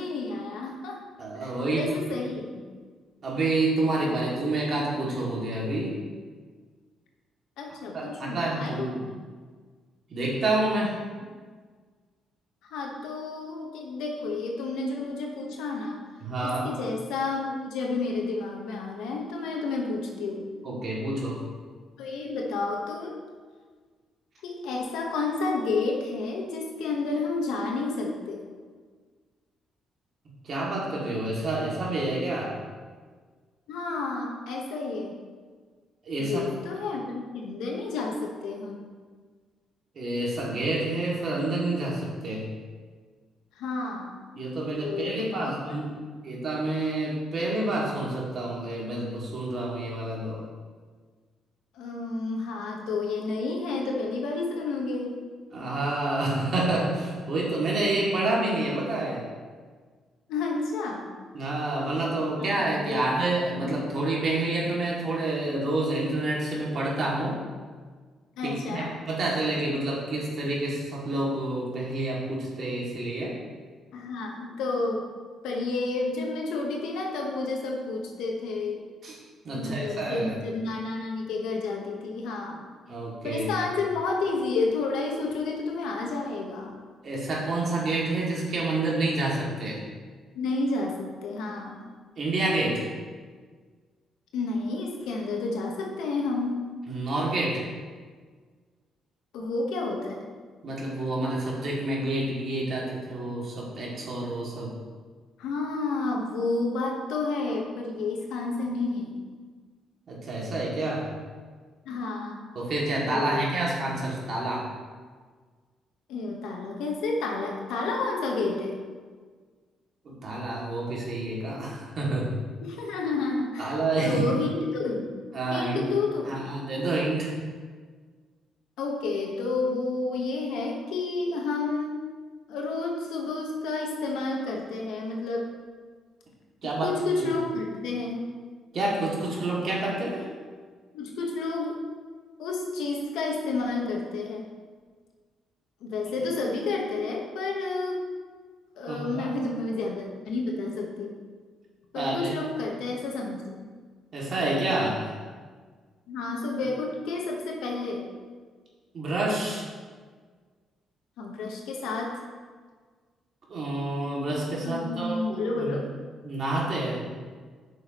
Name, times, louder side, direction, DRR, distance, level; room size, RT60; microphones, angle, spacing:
voice 1, 0.0-1.0 1.4-2.6 7.6-9.2 12.6-16.0 16.4-20.5 22.0-23.2 24.4-28.4 33.7-35.2 36.2-38.8 43.5-44.1 44.8-45.8 51.7-55.2 60.3-61.1 62.4-62.5 62.8-63.0 68.4-68.9 73.9-75.1 75.4-78.8 79.5-82.6 83.2-86.8 90.3-91.8 94.3-96.6 99.3-100.3 105.4-109.1 111.8-112.4 113.1-113.4 116.1-118.8 122.6-123.7 124.0-125.1 125.5-126.4 128.8-132.0 132.5-135.5 136.6-138.2 140.9-141.8 142.4-144.5 145.8-148.0 148.8-151.2 151.9-153.4 156.1-158.1 161.2-162.3 164.6-165.9, left 3 dB, 90° left, 0 dB, 1.2 m, -30 dB
voice 2, 1.2-2.0 3.2-6.0 7.9-9.0 10.1-10.9 16.2-16.7 20.6-21.4 30.4-32.6 36.0-36.4 39.9-42.5 44.3-45.9 46.2-50.4 55.5-59.2 61.3-67.4 68.4-73.4 79.0-79.2 79.4-80.3 82.9-83.4 87.0-89.8 92.2-92.9 96.9-97.7 100.6-104.7 110.1-111.1 112.5-114.7 120.0-122.3 123.6-124.2 125.3-125.9 126.3-127.3 136.6-136.9 138.7-140.3 148.9-149.3 151.9-152.3 154.1-155.2 158.9-159.7 163.5-165.8 166.2-167.0, right 2 dB, 55° right, -4 dB, 2.4 m, -28 dB
9.2 x 6.3 x 3.1 m, 1.5 s
cardioid pair, 90°, 0 cm